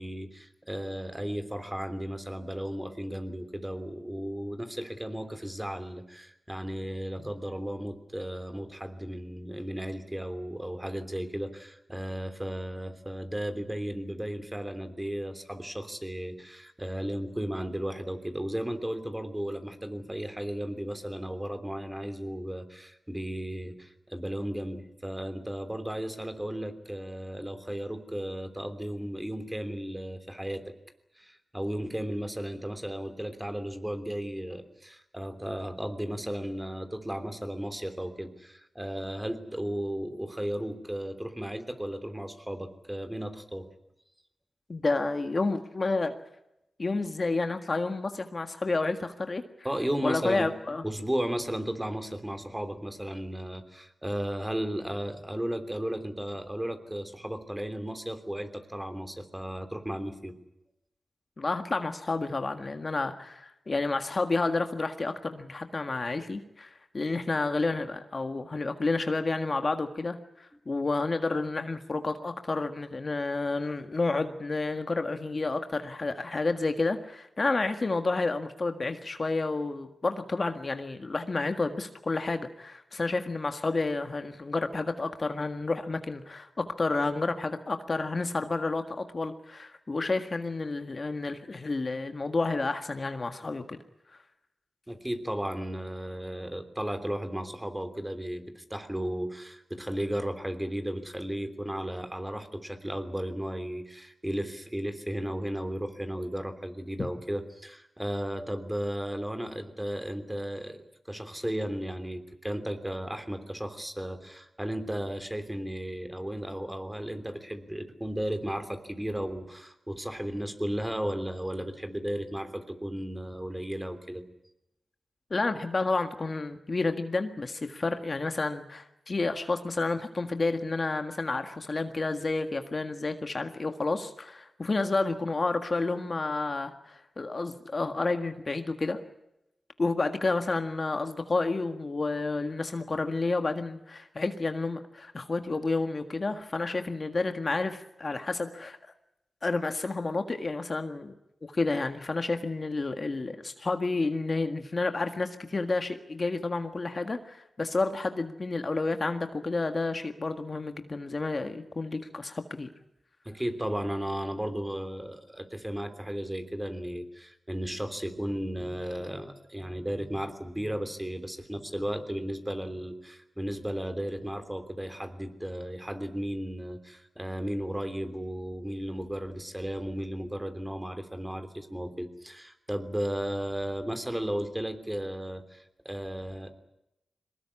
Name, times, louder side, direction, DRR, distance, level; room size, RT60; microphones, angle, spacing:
voice 1, 0.0-30.6 31.2-43.7 49.6-50.5 50.8-60.3 94.9-110.8 111.1-124.2 163.2-186.5, equal, 10° right, 9 dB, 3.1 m, -35 dB
voice 2, 44.7-46.1 46.8-49.4 50.0-50.8 61.4-93.8 125.3-139.0 139.8-148.9 149.4-151.1 151.4-162.7, left 3 dB, 45° left, 7 dB, 1.7 m, -30 dB
23.0 x 20.0 x 9.9 m, 0.85 s
cardioid pair, 70°, 0 cm